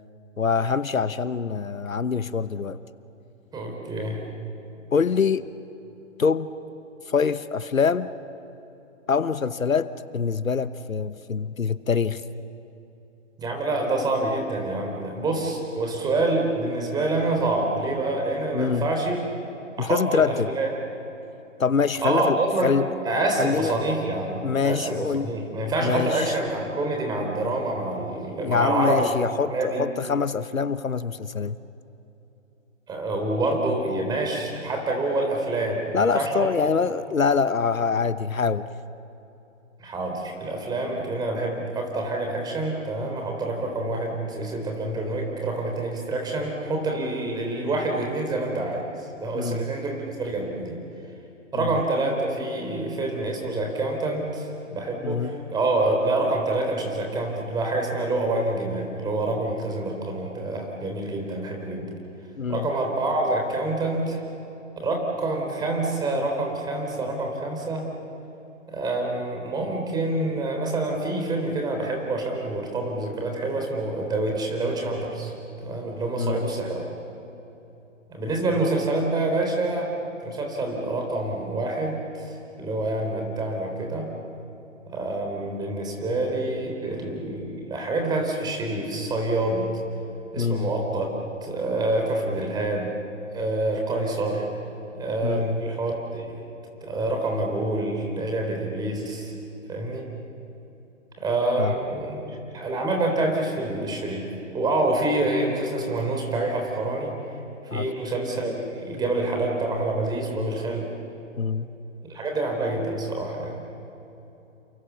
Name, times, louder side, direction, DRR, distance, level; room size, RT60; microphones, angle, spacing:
voice 1, 0.4-2.8 4.9-5.5 6.2-6.5 7.1-8.1 9.1-12.2 18.5-18.9 19.8-20.5 21.6-22.4 22.6-22.9 23.4-23.7 24.4-25.3 25.8-26.3 28.4-31.6 35.9-38.7 49.3-49.7 51.5-51.7 55.0-55.4 62.4-62.7 76.2-76.5 90.4-90.7 95.2-95.6 101.6-101.7 107.7-107.9 111.4-111.7, left 5 dB, 85° left, 14 dB, 1.1 m, -24 dB
voice 2, 3.5-4.3 13.4-19.3 19.8-20.7 22.0-22.7 23.0-29.1 29.5-29.9 32.9-36.5 39.8-50.8 51.5-61.9 62.5-64.2 64.8-67.8 68.7-75.3 75.6-76.8 78.1-79.9 80.2-84.1 84.9-89.7 90.3-91.1 91.4-92.9 93.3-94.5 95.0-96.3 96.8-99.3 99.7-100.1 101.2-102.2 102.5-107.1 107.6-110.9 112.0-113.6, right 2 dB, 10° right, 1 dB, 3.9 m, -27 dB
29.5 x 27.5 x 7.1 m, 3.0 s
figure-of-eight pair, 140°, 40 cm